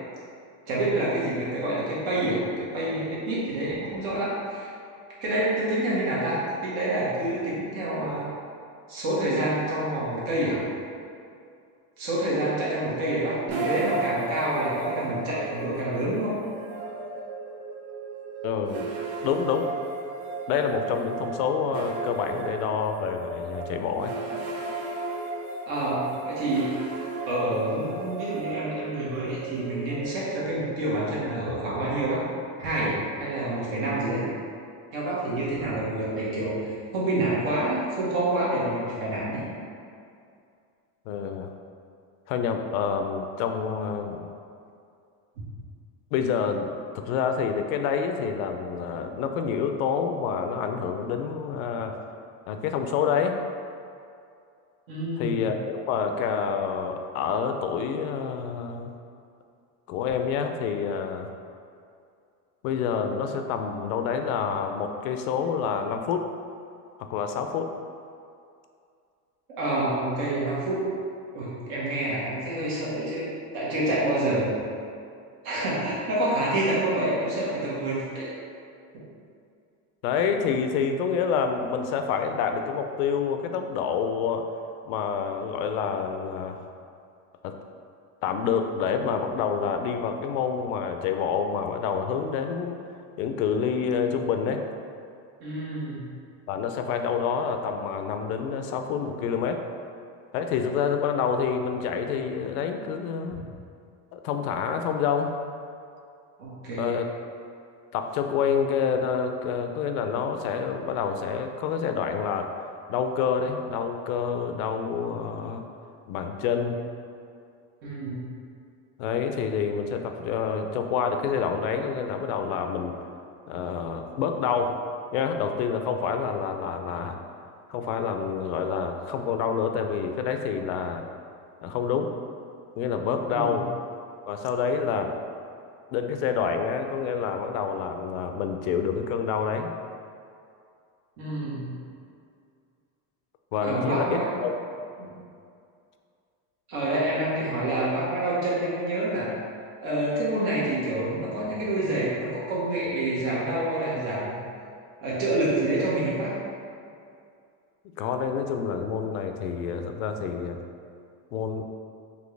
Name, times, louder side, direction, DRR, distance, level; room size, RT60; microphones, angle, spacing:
voice 1, 0.7-4.7 5.2-8.3 8.9-10.6 12.0-16.3 25.7-26.7 27.3-32.2 32.6-34.3 34.9-36.6 36.9-39.5 54.9-55.4 69.6-70.8 71.3-74.5 75.4-78.3 95.4-96.0 106.4-107.0 117.8-118.2 133.3-133.6 141.2-141.7 143.6-144.3 145.0-145.1 146.7-149.3 149.8-154.4 155.0-156.3, right 1 dB, 65° right, -7 dB, 1.5 m, -27 dB
sound 1, 13.5-32.6, right 3 dB, 90° right, 0.7 m, -35 dB
voice 2, 18.4-18.9 19.2-19.7 20.5-24.2 41.1-41.5 42.3-44.3 46.1-52.0 52.5-53.4 55.2-58.9 59.9-61.3 62.6-66.3 67.0-67.7 80.0-84.5 84.9-86.6 87.4-87.5 88.2-92.8 93.2-94.6 96.5-99.6 100.3-103.4 104.1-105.4 106.8-107.0 107.9-112.5 112.9-115.6 116.1-116.8 119.0-123.0 123.5-124.8 125.1-127.2 127.7-131.1 131.6-132.1 132.8-133.7 134.3-135.1 135.9-139.7 143.5-144.5 158.0-160.6 161.3-161.6, left 6 dB, 85° left, 6 dB, 0.5 m, -27 dB
4.2 x 2.7 x 3.3 m, 2.4 s
supercardioid pair, 135°, 42 cm